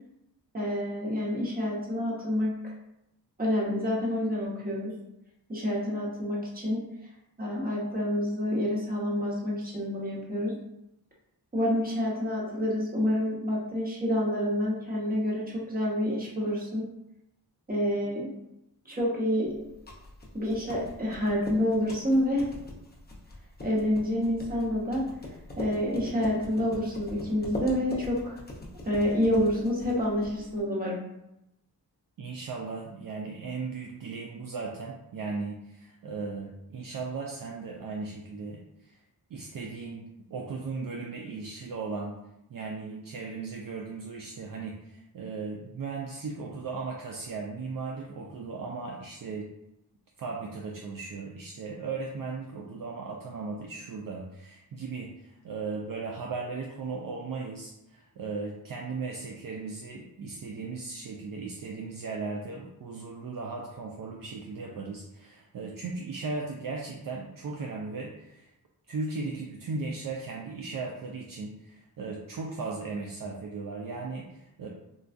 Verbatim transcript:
Eee, yani, iş hayatına atılmak önemli. Zaten o yüzden okuyoruz. İş hayatına atılmak için, aaa, ayaklarımızı yere sağlam basmak için bunu yapıyoruz. Umarım iş hayatına atılırız. Umarım baktığın iş ilanlarından kendine göre çok güzel bir iş bulursun. Eee, çok iyi bir iş ha hayatında olursun ve evleneceğin insanla da, eee, iş hayatında olursunuz ikiniz de ve çok, eee, iyi olursunuz. Hep anlaşırsınız umarım. İnşallah yani en büyük dileğim bu zaten. Yani e, inşallah sen de aynı şekilde istediğin, okuduğun bölümle ilişkili olan yani çevremize gördüğümüz o işte hani e, mühendislik okudu ama kasiyer, mimarlık okudu ama işte fabrikada çalışıyor. İşte öğretmenlik okudu ama atanamadı şurada gibi e, böyle haberlere konu olmayız. E, kendi mesleklerimizi istediğimiz şekilde, istediğimiz yerlerde huzurlu, rahat, konforlu bir şekilde yaparız. E, çünkü iş hayatı gerçekten çok önemli ve Türkiye'deki bütün gençler kendi iş hayatları için e, çok fazla emek sarf ediyorlar. Yani e,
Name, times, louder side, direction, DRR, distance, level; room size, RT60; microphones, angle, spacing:
voice 1, 0.5-2.6 3.4-5.0 5.5-6.8 7.4-10.6 11.5-16.8 17.7-18.3 18.8-19.7 20.3-22.6 23.6-25.1 25.6-28.4 28.8-31.1, left 1 dB, 25° right, -5 dB, 1.0 m, -28 dB
sound 1, 19.5-30.6, left 1 dB, 25° left, 0.6 m, -41 dB
voice 2, 32.2-39.0 39.3-42.1 42.5-49.5 50.2-68.5 68.9-74.7, right 4 dB, 60° right, -1 dB, 0.5 m, -37 dB
3.8 x 2.2 x 2.5 m, 0.85 s
wide cardioid pair, 95°, 39 cm